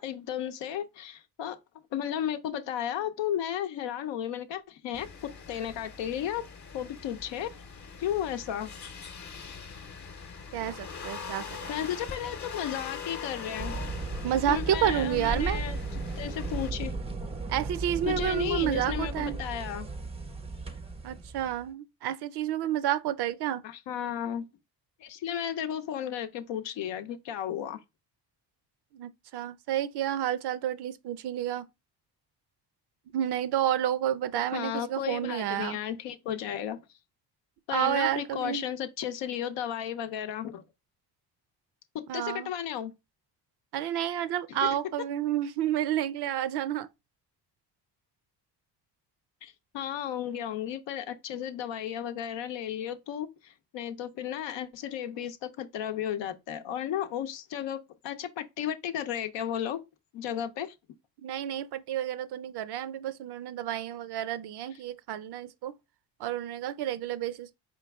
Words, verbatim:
एकदम से अ, मतलब मेरे को बताया तो मैं हैरान हो गई। मैंने कहा है कुत्ते ने काट लिया, वो भी तुझे, क्यों ऐसा? कह सकते हैं, क्या मैंने सोचा पहले तो मजाक ही कर रहे हैं। मजाक क्यों करूंगी यार मैं? से पूछी ऐसी चीज में कोई नहीं, मजाक होता है? बताया। अच्छा, ऐसी चीज में कोई मजाक होता है क्या? हाँ, इसलिए मैंने तेरे को फोन करके पूछ लिया कि क्या हुआ। अच्छा, सही किया, हाल चाल तो एटलीस्ट पूछ ही लिया। नहीं तो और लोगों को भी बताया हाँ, मैंने, किसी का फोन नहीं आया। नहीं यार, ठीक हो जाएगा, पर ना प्रिकॉशंस अच्छे से लियो, दवाई वगैरह। कुत्ते हाँ। से कटवाने आओ? अरे नहीं, मतलब आओ कभी मिलने के लिए आ जाना। हाँ आऊंगी आऊंगी, पर अच्छे से दवाइयाँ वगैरह ले लियो तू, नहीं तो फिर ना ऐसे रेबीज का खतरा भी हो जाता है। और ना उस जगह अच्छा पट्टी वट्टी कर रहे हैं क्या वो लोग जगह पे? नहीं नहीं, पट्टी वगैरह तो नहीं कर रहे हैं अभी, बस उन्होंने दवाइयाँ वगैरह दी हैं कि ये खा लेना इसको, और उन्होंने कहा कि रेगुलर बेसिस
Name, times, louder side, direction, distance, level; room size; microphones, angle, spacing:
voice 1, 0.0-1.6 1.9-6.4 6.7-7.5 8.0-8.7 11.7-13.7 14.5-15.8 16.2-16.9 18.0-19.9 23.6-24.5 25.0-27.8 34.5-36.8 37.7-40.6 41.9-42.9 44.5-44.7 49.4-59.8 60.1-60.7, left 10 dB, 80° left, 0.7 m, -34 dB
sound 1, 4.9-16.7, left 5 dB, 40° left, 0.8 m, -42 dB
voice 2, 10.5-11.8 14.2-15.6 17.5-19.4 21.0-23.6 28.9-31.7 33.1-35.8 37.7-38.6 42.1-42.5 43.7-46.9 61.2-65.7 66.2-67.6, right 11 dB, 65° right, 0.5 m, -30 dB
sound 2, 13.6-21.7, right 3 dB, 15° right, 0.5 m, -35 dB
4.6 x 2.3 x 3.4 m
cardioid pair, 75°, 43 cm